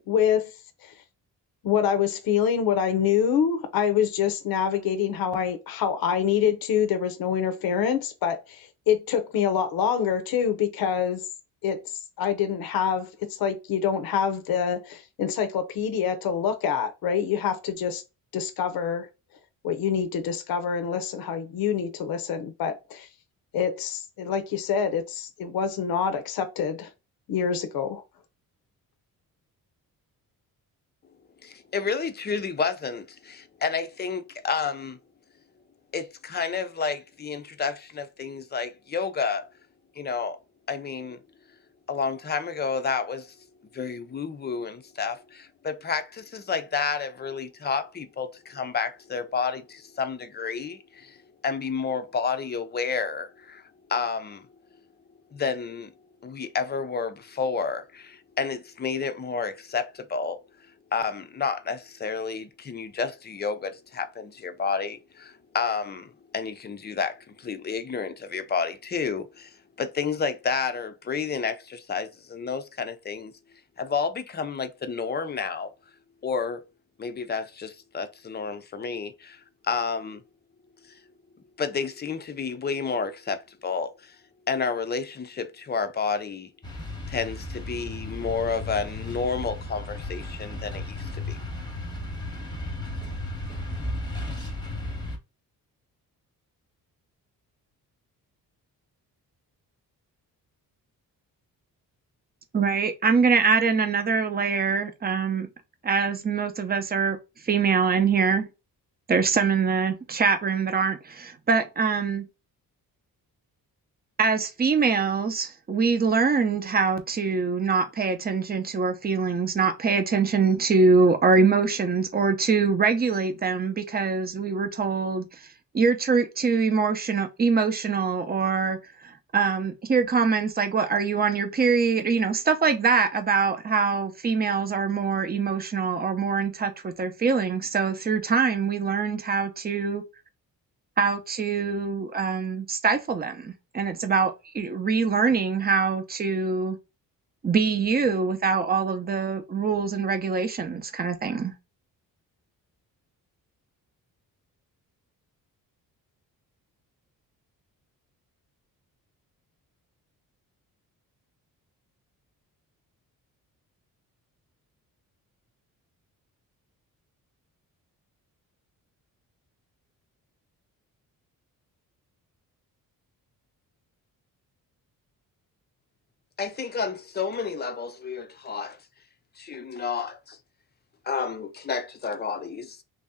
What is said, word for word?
with what I was feeling, what I knew. I was just navigating how I how I needed to. There was no interference, but it took me a lot longer too, because it's I didn't have it's like you don't have the encyclopedia to look at, right? You have to just discover what you need to discover and listen how you need to listen. But it's like you said, it's it was not accepted years ago. It really truly wasn't. And I think um, it's kind of like the introduction of things like yoga. You know, I mean, a long time ago, that was very woo-woo and stuff. But practices like that have really taught people to come back to their body to some degree and be more body aware um, than we ever were before. And it's made it more acceptable. Um, not necessarily can you just do yoga to tap into your body, um, and you can do that completely ignorant of your body too, but things like that, or breathing exercises and those kind of things have all become like the norm now, or maybe that's just, that's the norm for me, um, but they seem to be way more acceptable, and our relationship to our body tends to be more of a normal conversation than it used to be. Right. I'm going to add in another layer, um, as most of us are female in here. There's some in the chat room that aren't. But um, as females, we learned how to not pay attention to our feelings, not pay attention to our emotions, or to regulate them, because we were told you're too, too emotional, emotional, or um, hear comments like, what, are you on your period? Or, you know, stuff like that about how females are more emotional or more in touch with their feelings. So through time, we learned how to how to um, stifle them. And it's about relearning how to be you without all of the rules and regulations kind of thing. I think on so many levels we are taught to not um, connect with our bodies.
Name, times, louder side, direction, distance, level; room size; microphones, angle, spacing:
voice 1, 0.1-0.5 1.6-11.3 11.6-11.8 12.2-18.0 18.3-19.1 19.6-23.1 23.5-26.9 27.3-28.0, left 8 dB, 70° left, 0.7 m, -26 dB
voice 2, 31.4-35.0 35.9-39.5 40.0-40.4 40.7-41.2 41.9-43.3 43.7-54.5 55.3-55.9 56.2-60.4 60.9-73.3 73.8-75.7 76.2-76.6 77.0-80.2 81.6-84.2 84.5-86.5 87.1-91.4 176.4-178.8 179.4-180.4 181.1-182.8, left 5 dB, 30° left, 0.5 m, -30 dB
sound 1, 86.6-95.2, left 1 dB, 10° left, 0.9 m, -34 dB
voice 3, 102.5-105.5 105.8-107.2 107.4-108.5 109.1-112.2 114.2-125.3 125.7-128.8 129.0-140.0 141.0-146.8 147.4-151.5, right 5 dB, 25° right, 0.6 m, -24 dB
3.1 x 2.7 x 3.4 m
cardioid pair, 105°, 37 cm